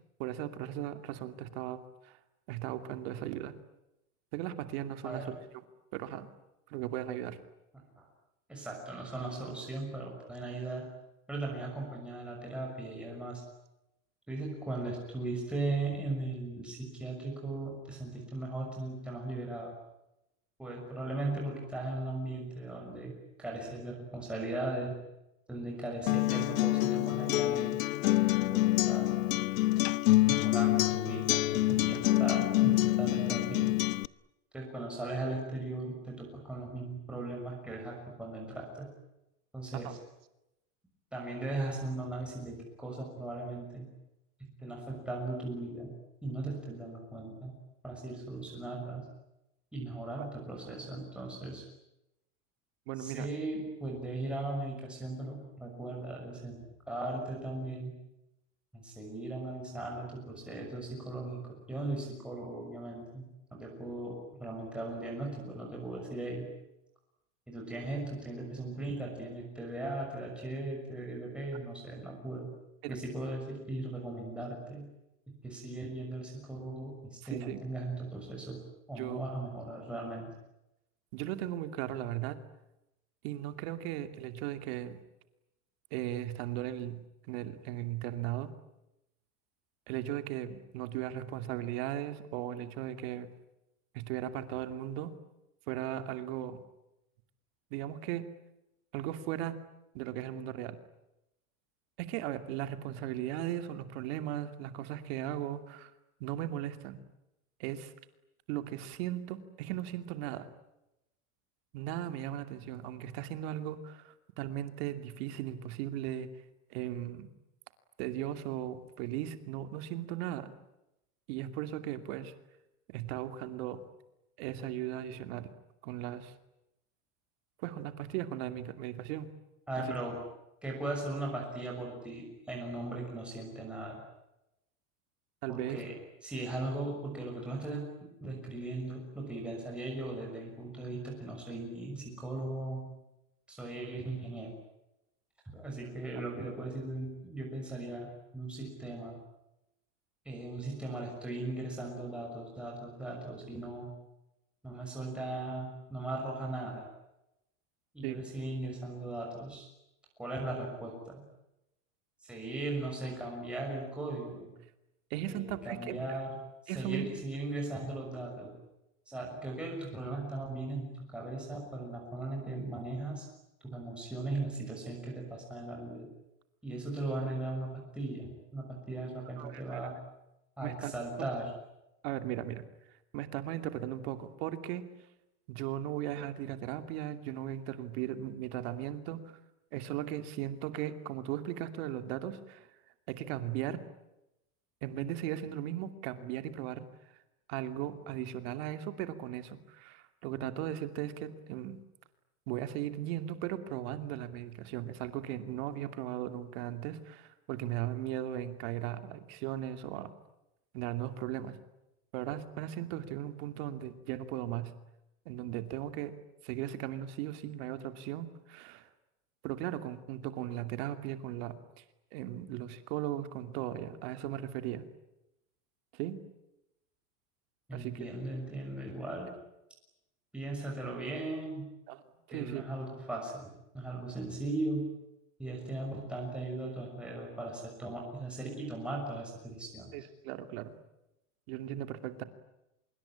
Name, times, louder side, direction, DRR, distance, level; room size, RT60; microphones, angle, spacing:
voice 1, 0.2-2.2 2.5-3.5 4.3-5.4 5.9-6.3 6.7-7.4 39.7-40.0 50.2-50.3 52.9-53.3 72.8-72.9 77.3-77.6 79.0-79.2 81.1-82.4 83.2-85.0 85.9-88.5 89.9-93.3 93.9-95.1 95.7-96.6 97.7-98.2 98.9-99.6 99.9-100.8 102.0-105.9 106.2-107.0 107.6-107.9 108.5-110.5 111.7-116.3 116.7-117.3 118.0-120.5 121.3-122.3 122.9-123.8 124.4-125.5 125.8-126.3 127.6-129.3 129.8-129.9 135.4-135.8 158.0-158.3 165.1-166.2 166.7-167.1 179.4-179.9 180.6-180.9 181.2-181.3 182.0-182.6 183.1-184.8 185.5-189.4 189.7-192.7 193.1-193.8 194.8-196.9 197.5-201.8 202.5-210.1 210.7-211.6 212.1-214.7 215.3-216.1 216.4-218.9 219.4-221.8 222.1-224.9 225.9-226.2 227.7-228.1 231.9-232.0 232.3-232.6 239.9-240.8 241.5-242.2, right 12 dB, 50° right, 9 dB, 2.6 m, -37 dB
voice 2, 8.5-10.9 11.3-13.4 14.3-19.7 20.6-25.0 25.5-27.8 28.5-29.1 30.3-33.7 34.5-38.9 39.5-40.0 41.1-43.9 44.6-45.9 46.2-47.5 47.8-49.0 49.7-51.6 53.0-56.6 56.9-57.9 58.7-63.2 63.5-66.5 67.5-72.5 72.9-74.9 75.4-78.6 78.9-80.3 129.7-130.2 130.6-134.0 135.5-136.0 136.2-142.8 143.5-144.5 145.5-149.2 150.2-153.9 154.6-156.9 157.9-159.7 160.2-161.2 162.2-164.5 165.3-166.4 166.6-168.5 169.1-173.3 173.6-176.1 176.6-179.9 180.6-181.5 227.7-229.3 230.3-231.7 232.3-233.5 233.7-234.9 235.4-239.9, right 2 dB, 5° right, -2 dB, 6.3 m, -38 dB
Acoustic guitar, 26.1-34.1, left 17 dB, 75° left, 0.9 m, -27 dB
25.5 x 23.5 x 10.0 m, 0.89 s
supercardioid pair, 160°, 40 cm